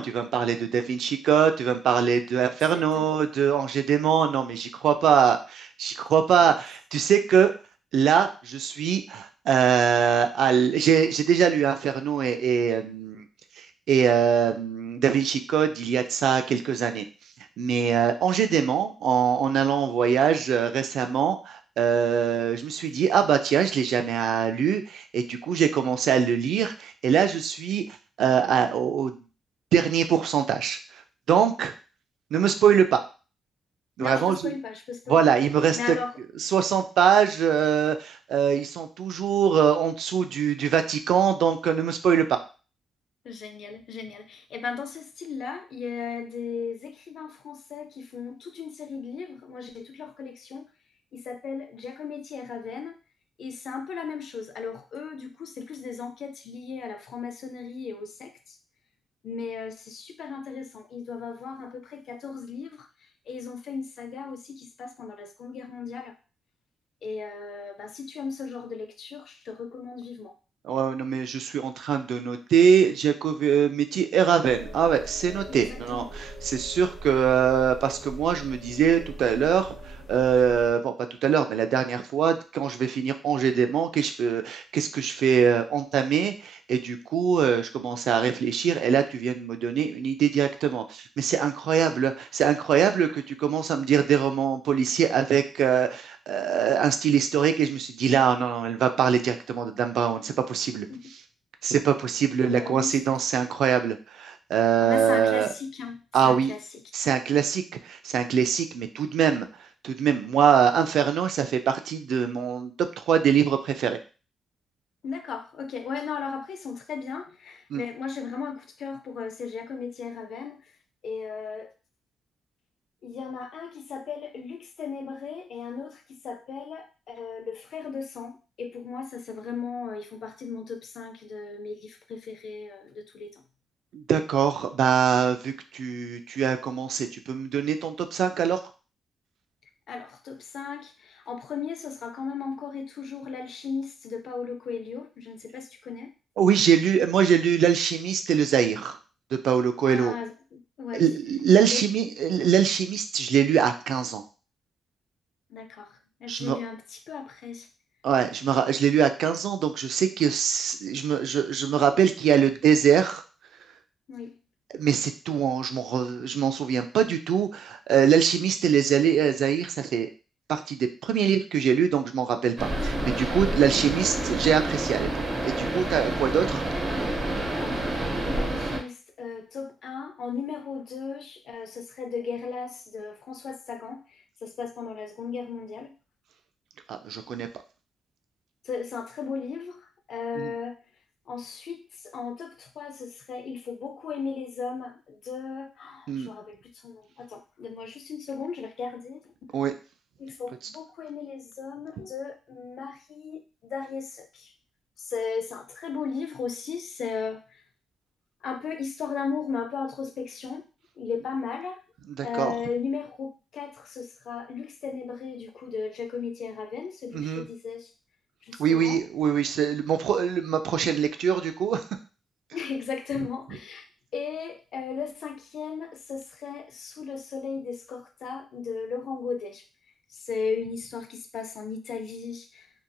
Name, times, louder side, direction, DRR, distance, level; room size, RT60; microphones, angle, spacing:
voice 1, 0.0-7.5 7.9-13.2 13.6-17.0 17.6-27.8 28.2-29.2 29.7-30.8 31.3-31.7 32.3-33.0 34.0-34.5 35.1-35.8 36.4-42.4 70.6-80.9 81.2-100.9 101.6-105.5 106.1-106.5 106.9-109.5 109.8-114.0 117.7-117.8 133.9-138.6 146.4-149.0 149.3-150.1 150.9-154.2 156.3-156.6 158.0-163.2 164.7-170.1 170.5-175.1 175.4-176.6 186.9-187.5 190.4-190.5 196.1-196.3 199.5-199.7 212.2-212.5 217.1-217.4 218.6-221.8, right 8 dB, 85° right, 8 dB, 0.3 m, -23 dB
voice 2, 34.0-35.2 35.7-36.2 43.2-50.7 51.1-53.0 53.4-58.6 59.2-62.9 63.3-66.1 67.0-70.3 75.5-76.1 100.9-101.1 102.4-102.9 104.8-106.0 106.2-106.6 115.0-120.7 121.0-121.7 123.0-133.4 139.9-146.1 149.9-151.0 151.7-151.8 155.5-157.7 164.1-164.4 173.7-173.9 177.6-177.8 178.1-185.9 188.6-190.8 191.3-199.3 200.2-204.5 205.0-207.6 208.4-210.7 211.0-211.8 212.2-217.9 218.4-219.0 222.5-223.8 224.1-229.6 230.1-232.7, left 5 dB, 70° left, 7 dB, 0.4 m, -36 dB
sound 1, 74.4-80.7, right 1 dB, 85° left, 0.9 m, -42 dB
sound 2, 172.6-178.8, right 1 dB, 45° right, 0.9 m, -28 dB
2.8 x 2.5 x 2.2 m, 0.34 s
wide cardioid pair, 140°, 0 cm